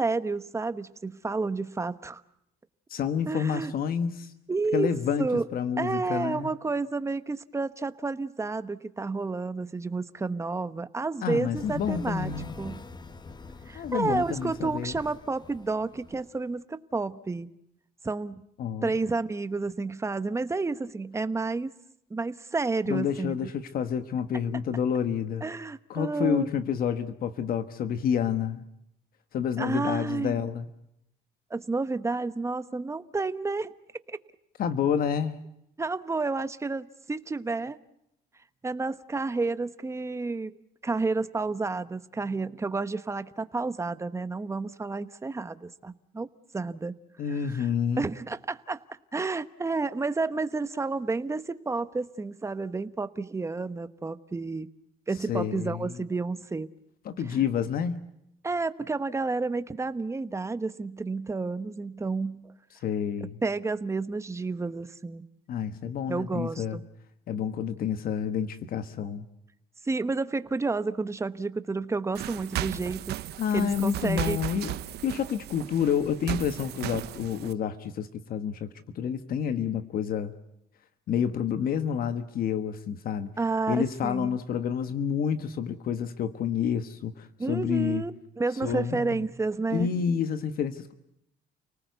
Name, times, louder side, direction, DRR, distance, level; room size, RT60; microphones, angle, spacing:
voice 1, 0.0-2.2 3.3-3.7 4.5-4.9 5.2-5.4 5.8-12.3 12.6-12.8 13.7-17.5 18.0-18.4 18.8-21.7 22.1-23.5 25.4-26.5 29.6-30.5 31.5-33.7 34.1-34.2 35.8-37.8 38.6-40.5 40.8-46.3 46.5-46.9 47.3-47.7 48.0-48.8 49.1-54.7 55.1-56.7 57.3-57.4 58.4-62.5 63.4-65.2 66.1-66.8 69.8-73.2 73.5-74.4 83.4-84.4 87.4-89.9, right 3 dB, 15° right, 13 dB, 1.1 m, -30 dB
voice 2, 2.9-4.3 4.7-5.3 5.5-6.5 11.2-12.6 13.7-15.0 18.6-18.9 22.9-25.4 25.9-28.6 29.3-30.7 34.6-35.4 47.2-48.1 55.3-56.0 57.0-58.1 62.8-63.4 65.5-66.8 67.3-69.2 73.4-74.7 75.0-80.3 81.1-83.3 83.7-88.0 88.6-89.2 89.7-90.9, left 8 dB, 60° left, 9 dB, 1.4 m, -29 dB
sound 1, 11.5-16.4, left 3 dB, 25° left, 1.3 m, -44 dB
sound 2, 72.1-77.5, right 14 dB, 75° right, 0.9 m, -35 dB
30.0 x 19.0 x 8.2 m, 0.79 s
cardioid pair, 110°, 17 cm